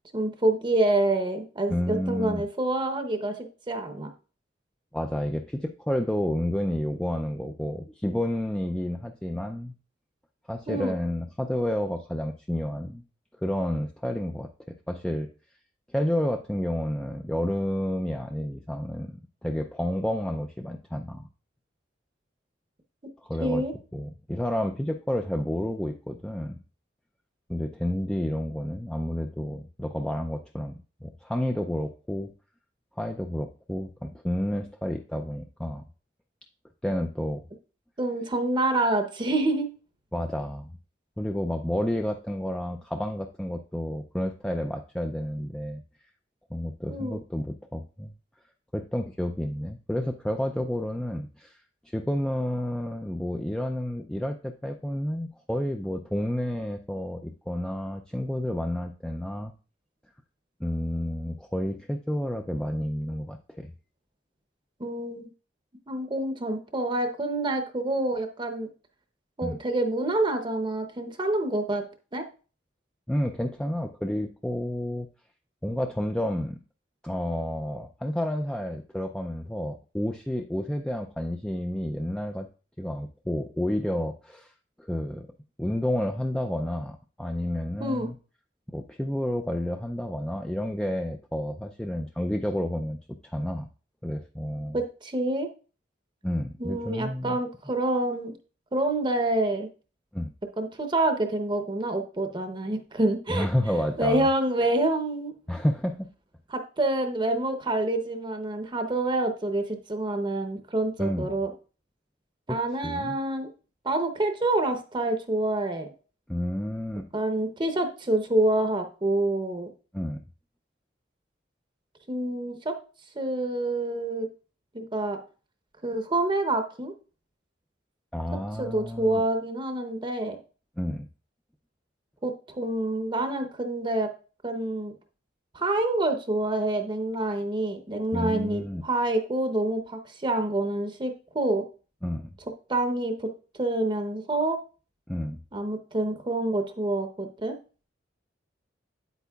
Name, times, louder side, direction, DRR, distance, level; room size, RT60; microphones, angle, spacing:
voice 1, 0.1-3.4 3.7-4.1 10.7-10.9 23.4-23.7 38.0-39.7 46.9-47.2 64.8-65.3 65.9-68.7 69.4-71.8 72.1-72.2 87.8-88.1 94.7-95.5 96.6-98.3 98.7-99.7 100.6-103.5 104.0-105.3 106.5-111.5 112.5-113.5 113.8-115.9 117.1-119.7 122.1-122.8 123.2-124.3 124.7-125.2 125.8-126.9 128.6-130.4 132.2-134.1 134.4-134.9 135.5-141.6 142.7-143.3 143.6-144.6 145.5-147.6, right 2 dB, 25° right, 6 dB, 0.7 m, -27 dB
voice 2, 1.7-2.4 4.9-9.7 10.5-13.0 13.4-14.5 14.9-15.3 15.9-21.3 23.2-23.6 23.9-26.6 27.5-32.3 33.0-35.8 36.8-37.4 40.1-40.7 41.2-45.8 46.5-48.1 48.7-51.6 51.9-59.5 60.6-63.7 69.4-69.6 73.1-75.1 75.6-76.6 77.0-82.5 82.8-84.5 84.8-85.3 85.6-88.1 88.7-93.0 93.3-93.7 94.0-94.8 96.2-97.4 100.1-100.3 103.3-104.3 105.5-106.1 111.0-111.3 112.5-112.6 112.8-113.2 116.3-117.1 119.9-120.2 128.1-129.2 130.8-131.1 138.1-138.8 142.0-142.3 145.1-145.4, left 1 dB, 5° left, 4 dB, 0.4 m, -30 dB
9.2 x 8.2 x 2.3 m, 0.36 s
head